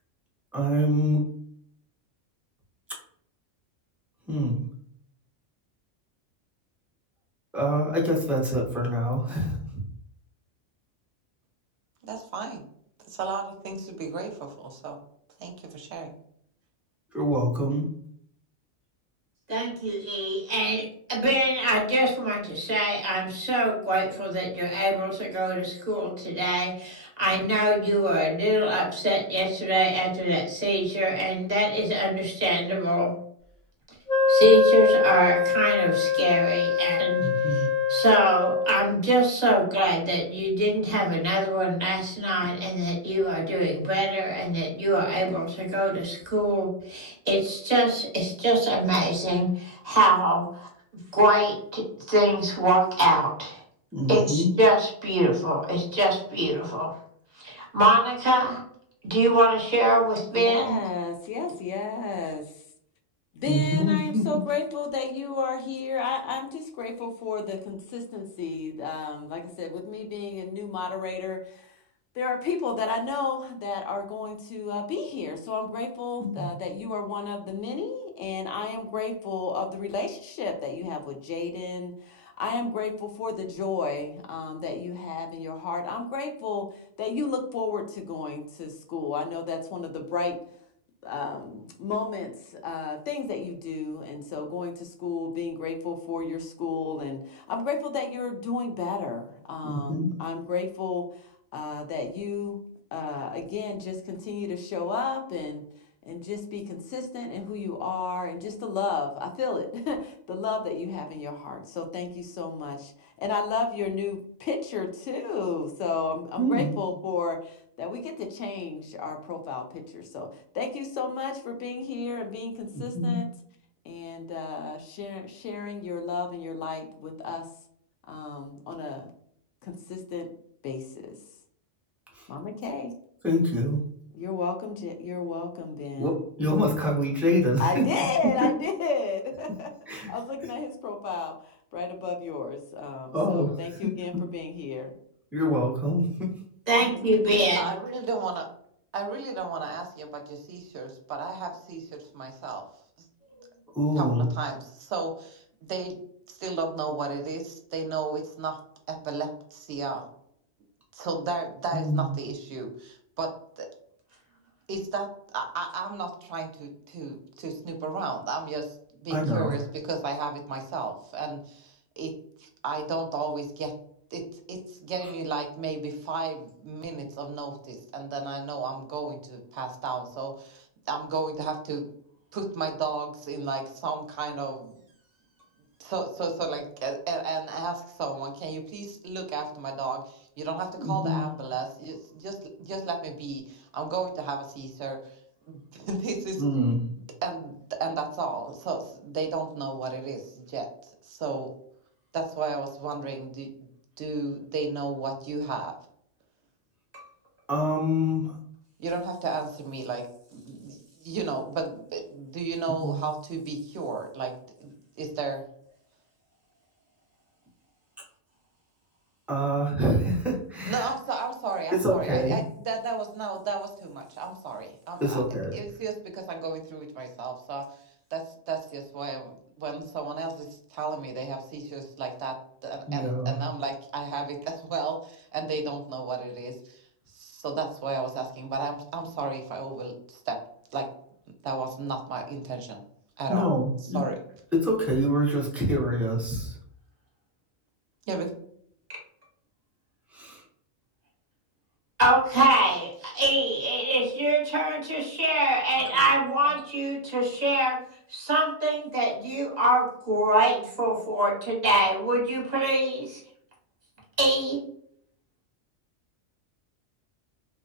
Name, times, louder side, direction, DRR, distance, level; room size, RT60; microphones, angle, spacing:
voice 1, 0.5-1.3 4.3-4.6 7.5-9.8 17.1-17.9 37.2-37.7 53.9-54.5 63.5-64.3 76.2-76.5 99.6-100.1 116.4-116.7 122.7-123.2 132.1-132.3 133.2-133.8 136.0-137.9 139.9-140.1 143.1-143.9 145.3-146.3 153.7-154.3 161.7-162.2 169.1-169.6 190.8-191.2 196.4-196.8 207.5-208.4 212.7-213.1 219.3-220.9 221.7-222.4 225.0-225.6 232.9-233.4 243.3-244.0 244.5-246.6 250.1-250.4 255.9-256.0 256.4-256.5, equal, ahead, -3 dB, 0.4 m, -26 dB
voice 2, 12.0-12.6 13.1-15.0 15.4-16.2 147.6-148.5 148.9-152.6 154.0-155.4 155.7-156.0 156.3-158.6 158.9-160.1 160.9-163.3 163.6-163.7 164.7-165.1 165.3-168.7 169.0-172.1 172.4-173.7 174.1-174.2 174.5-181.9 182.3-184.8 185.8-195.0 195.5-196.4 197.2-201.5 202.1-203.5 204.0-205.7 208.8-210.1 210.3-214.3 214.6-215.4 220.7-225.2 225.5-227.7 228.1-232.3 232.6-236.8 237.1-240.4 240.7-240.9 241.4-242.8 243.2-243.5 243.9-244.2 248.1-248.3, right 4 dB, 70° right, 4 dB, 0.8 m, -33 dB
voice 3, 19.5-33.1 34.3-37.6 37.9-50.7 51.1-53.6 54.1-56.9 57.4-58.6 59.0-60.8 146.7-147.6 206.9-207.0 252.0-257.8 258.1-263.2 264.2-264.6, right 1 dB, 40° right, -3 dB, 0.8 m, -24 dB
Wind instrument woodwind instrument, 34.1-38.8, left 5 dB, 45° left, 0.7 m, -23 dB
voice 4, 60.3-62.5 63.3-71.7 72.1-90.4 91.0-101.3 101.5-102.6 102.9-105.6 106.1-123.3 123.9-127.5 128.1-129.1 129.6-130.3 130.6-131.1 132.3-133.0 134.1-136.2 137.6-144.9 146.8-147.2, left 5 dB, 75° left, 5 dB, 0.9 m, -32 dB
2.8 x 2.1 x 2.5 m, 0.64 s
omnidirectional pair, 1.3 m